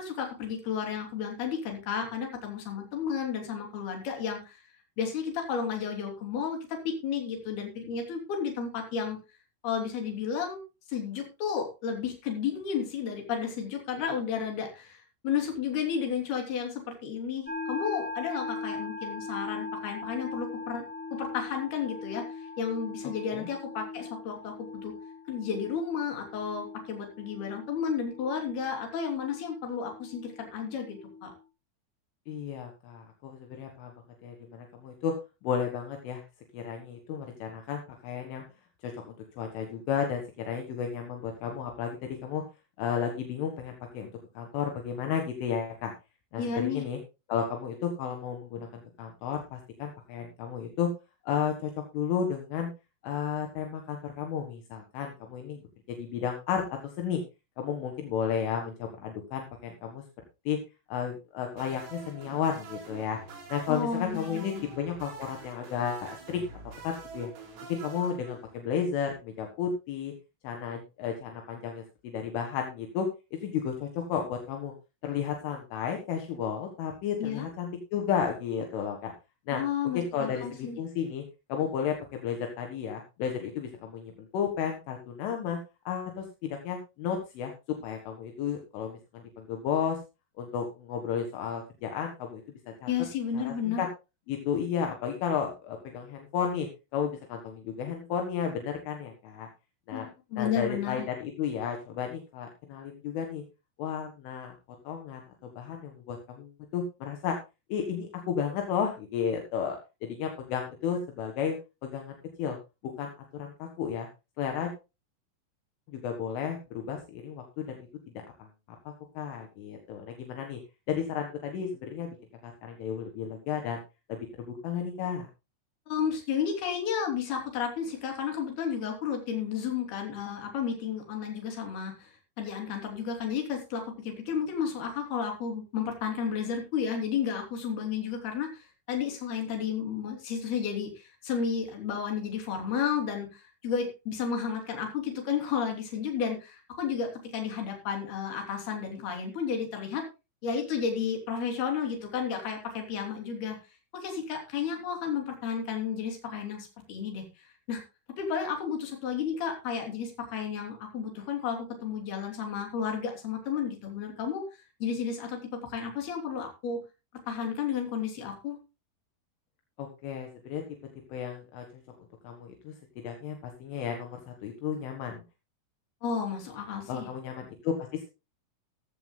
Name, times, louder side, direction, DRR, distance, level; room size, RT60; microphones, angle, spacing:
voice 1, 0.0-4.6 5.0-9.2 9.6-10.6 10.9-22.2 22.6-24.9 25.3-31.3 46.4-46.8 63.7-64.7 77.2-77.5 79.5-80.8 92.9-93.8 99.9-101.1 125.9-132.1 132.4-150.1 150.4-153.6 153.9-157.2 157.7-157.8 158.2-164.4 164.8-166.8 167.3-168.6 176.0-177.1, left 7 dB, 55° left, 3 dB, 4.8 m, -32 dB
sound 1, 17.4-31.3, left 3 dB, 5° left, 2.4 m, -40 dB
voice 2, 32.3-33.9 34.2-35.1 35.4-36.2 36.5-38.4 38.8-42.4 42.8-44.1 44.4-45.9 46.3-47.0 47.3-50.9 51.2-52.7 53.0-55.6 55.9-57.2 57.6-60.0 60.5-60.6 60.9-63.2 63.5-66.4 66.8-67.3 67.7-70.1 70.4-73.1 73.3-74.7 75.0-79.1 79.5-79.6 80.0-81.2 81.5-85.6 85.9-87.5 87.8-90.0 90.4-92.4 92.8-92.9 93.3-93.9 94.3-96.7 96.9-99.5 99.9-100.1 100.4-103.4 103.8-104.6 104.9-107.4 107.7-109.8 110.0-111.6 111.8-112.6 112.8-114.1 114.4-114.7 115.9-117.8 118.4-118.5 118.9-120.6 120.9-122.2 122.4-123.8 124.1-124.2 124.5-125.3 169.8-170.6 171.1-171.7 172.2-172.7 173.0-175.2 176.9-178.1, left 7 dB, 75° left, 3 dB, 4.0 m, -33 dB
sound 2, 61.5-68.8, right 4 dB, 90° right, 7.0 m, -46 dB
15.0 x 14.5 x 2.2 m, 0.27 s
omnidirectional pair, 5.8 m